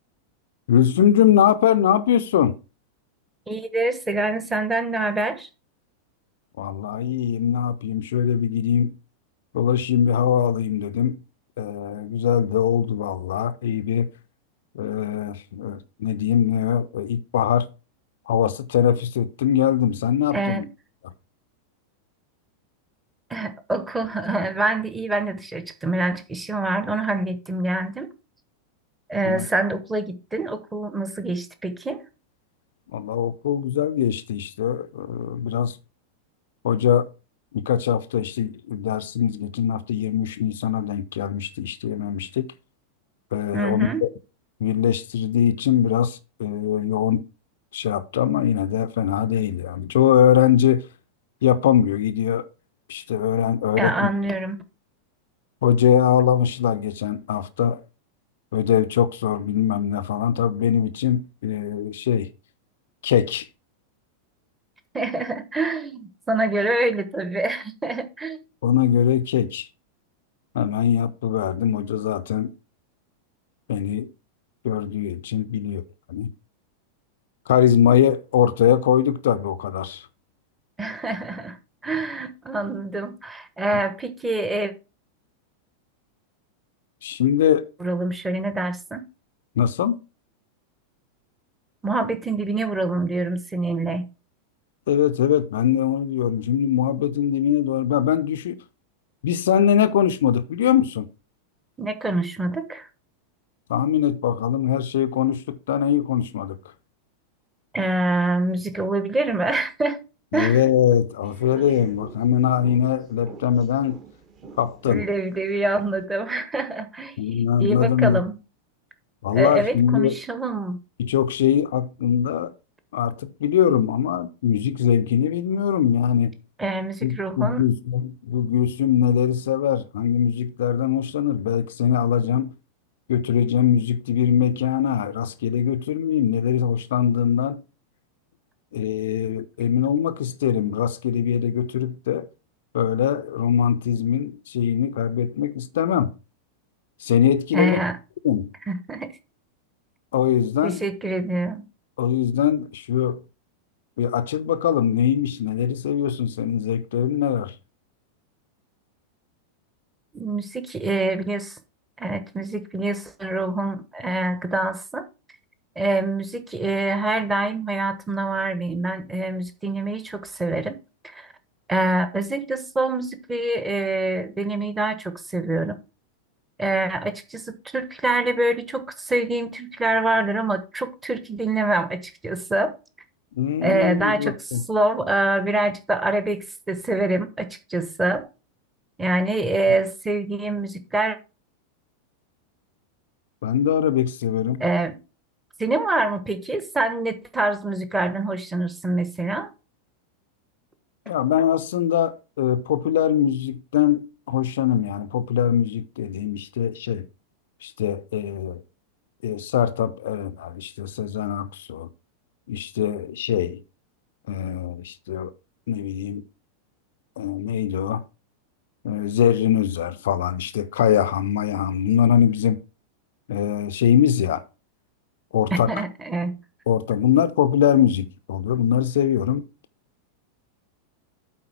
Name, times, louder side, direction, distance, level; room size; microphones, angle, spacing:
voice 1, 0.7-2.6 6.6-8.9 9.5-11.2 11.6-14.1 14.7-17.7 18.3-20.7 29.2-29.5 32.9-35.8 36.6-37.1 37.5-42.5 43.3-44.1 44.6-47.2 47.7-50.9 51.4-52.4 52.9-54.1 55.6-57.8 58.5-62.3 63.0-63.5 68.6-69.7 70.5-72.5 73.7-74.1 74.6-76.3 77.5-80.1 87.0-87.7 89.6-90.0 94.9-98.6 99.2-101.1 103.7-106.6 110.3-114.0 114.6-115.1 117.2-118.3 119.2-120.2 121.0-122.5 122.9-126.4 127.0-132.5 133.1-137.6 138.7-142.3 142.7-146.1 147.0-147.8 148.2-148.5 150.1-150.8 152.0-153.2 154.0-157.5 183.4-184.6 193.4-194.6 201.1-207.0 207.6-208.6 209.2-211.9 212.5-213.6 214.3-215.3 215.7-216.2 217.2-218.0 218.8-222.6 223.3-224.4 225.3-225.8 226.7-229.5, left 9 dB, 60° left, 0.5 m, -22 dB
voice 2, 3.5-5.5 20.3-20.7 23.3-28.1 29.1-32.0 43.5-44.0 53.8-54.6 64.9-68.4 80.8-81.6 81.8-84.7 87.8-89.0 91.8-94.0 101.8-102.9 107.7-110.0 110.3-110.6 114.9-118.4 119.3-120.8 126.6-127.7 147.5-148.0 148.7-149.1 150.6-151.6 160.1-161.6 162.0-165.1 165.8-170.8 171.0-171.3 171.7-175.8 176.6-182.7 183.6-184.3 184.7-188.3 189.0-191.2 194.6-195.0 195.6-199.5 225.7-226.4, right 2 dB, 10° right, 1.2 m, -25 dB
sound 1, 110.8-116.1, right 5 dB, 35° right, 1.8 m, -45 dB
8.6 x 3.9 x 6.0 m
figure-of-eight pair, 90°, 0 cm